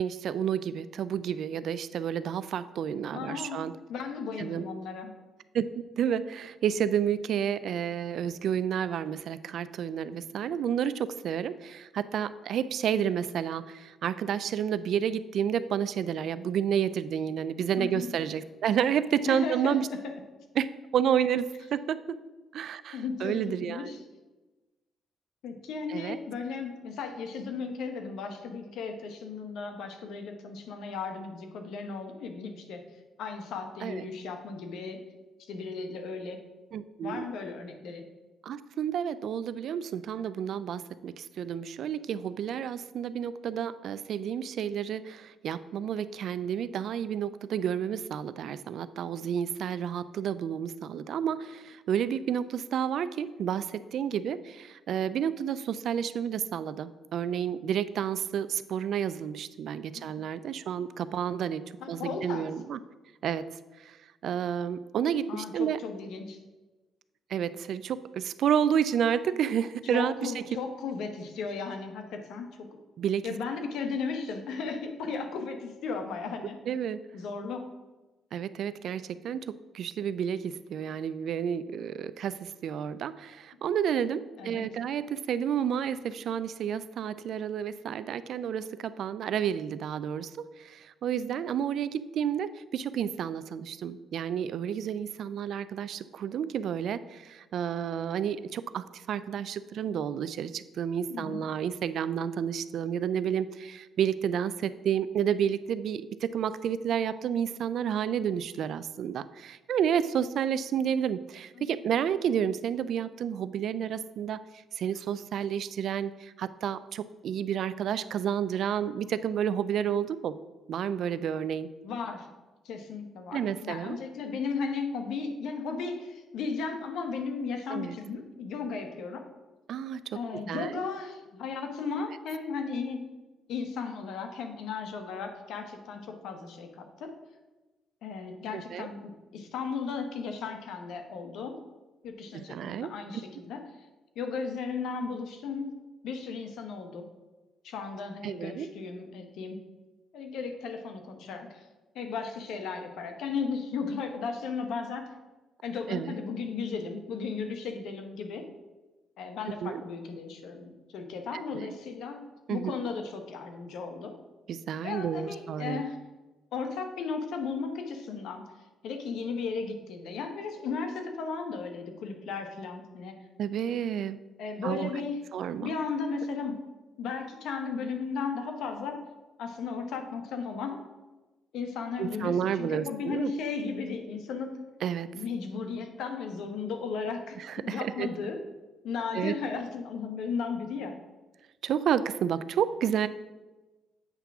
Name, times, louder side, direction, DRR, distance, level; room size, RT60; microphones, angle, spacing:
voice 1, 0.0-3.7 4.4-4.6 5.5-5.7 6.0-19.9 20.6-20.7 20.9-22.0 22.5-23.9 25.9-26.2 33.8-34.1 36.7-37.2 38.4-62.8 63.2-63.5 64.2-65.8 67.3-70.4 73.0-73.3 76.7-77.0 78.3-90.3 90.6-114.4 114.8-120.3 120.7-121.7 123.3-124.0 127.7-128.0 129.7-130.0 130.5-130.8 138.5-138.9 142.3-142.9 148.2-148.7 155.9-156.1 159.6-159.8 161.3-161.7 162.5-162.7 164.5-165.8 173.4-174.2 174.6-174.9 175.3-175.7 182.0-183.3 184.8-185.1 187.4-188.1 189.1-189.4 191.6-193.1, right 8 dB, 70° right, 15 dB, 0.3 m, -30 dB
voice 2, 3.1-5.1 17.8-18.1 19.3-19.8 20.0-20.1 22.9-24.0 25.4-32.8 33.2-35.0 35.4-36.4 37.0-38.0 59.9-60.1 61.8-62.5 65.3-66.4 69.8-72.7 73.2-76.6 77.1-77.7 84.4-84.7 101.1-101.4 111.6-111.7 121.8-122.3 122.6-129.2 130.1-133.1 133.5-137.1 138.0-141.6 142.0-143.6 144.2-145.7 146.0-147.0 147.6-149.6 150.1-151.7 151.9-155.1 155.6-158.4 159.2-162.2 162.5-164.1 164.8-166.0 166.5-168.4 168.8-173.1 174.4-175.2 175.6-176.6 177.0-179.0 179.4-180.8 181.5-184.6 185.1-188.4 188.8-191.0, left 5 dB, 80° left, 6 dB, 0.9 m, -35 dB
8.1 x 3.4 x 6.0 m, 1.2 s
cardioid pair, 90°, 0 cm